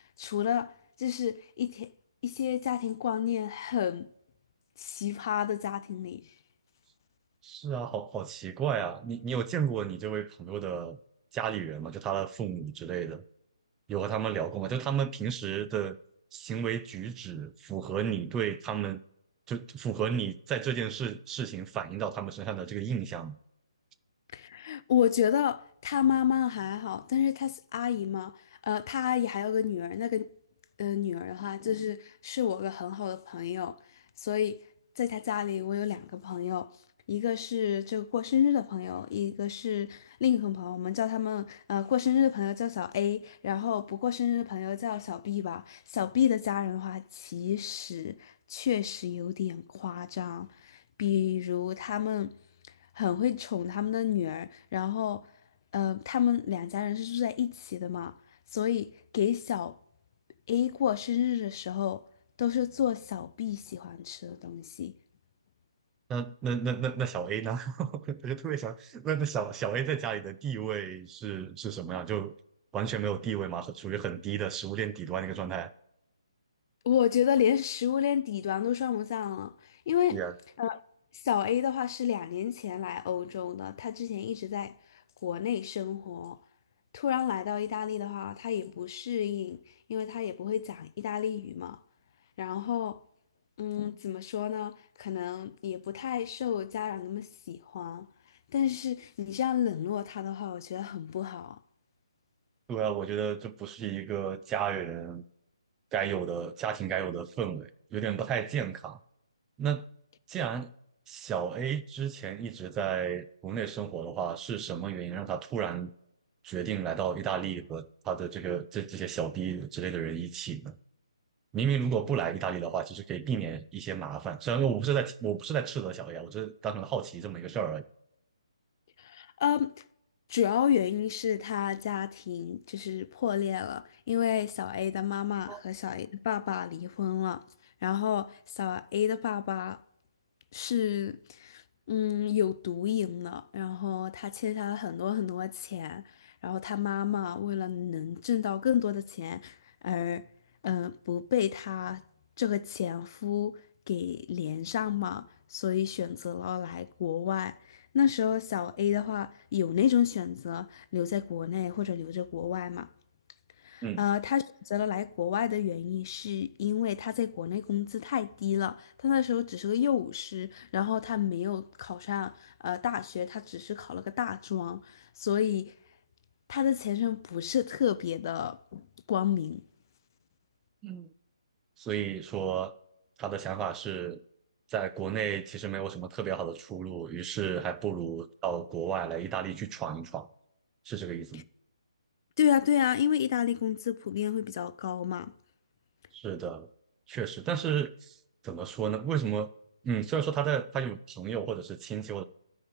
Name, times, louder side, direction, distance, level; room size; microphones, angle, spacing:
voice 1, 0.2-0.7 1.0-1.9 2.2-4.1 4.8-6.2 24.3-28.3 28.6-30.3 30.8-33.8 34.2-34.6 35.0-36.7 37.1-52.4 53.0-55.3 55.7-58.1 58.5-59.7 60.5-62.0 62.4-64.9 76.8-79.5 79.9-80.2 80.6-80.8 81.2-84.8 85.2-86.4 86.9-89.6 89.9-91.8 92.4-93.0 93.6-98.1 98.5-101.6 129.0-129.7 130.3-137.4 137.8-139.8 140.5-141.6 141.9-149.5 149.8-150.2 150.6-152.0 152.4-153.6 153.9-162.9 163.6-175.7 176.5-179.6 192.4-195.3, left 10 dB, 35° left, 0.4 m, -30 dB
voice 2, 7.4-11.0 11.3-13.2 13.9-16.0 16.3-19.0 19.5-23.3 66.1-72.3 72.7-75.7 80.1-80.3 102.7-105.2 105.9-109.0 109.6-109.8 110.3-110.7 111.1-115.9 116.4-120.8 121.5-127.8 135.5-135.6 163.8-164.0 180.8-181.1 181.8-182.7 183.2-184.2 184.7-190.3 190.9-191.4 196.1-196.7 197.1-198.2 198.4-199.5 199.8-202.2, right 8 dB, 15° right, 0.6 m, -33 dB
13.5 x 5.0 x 9.1 m
figure-of-eight pair, 145°, 3 cm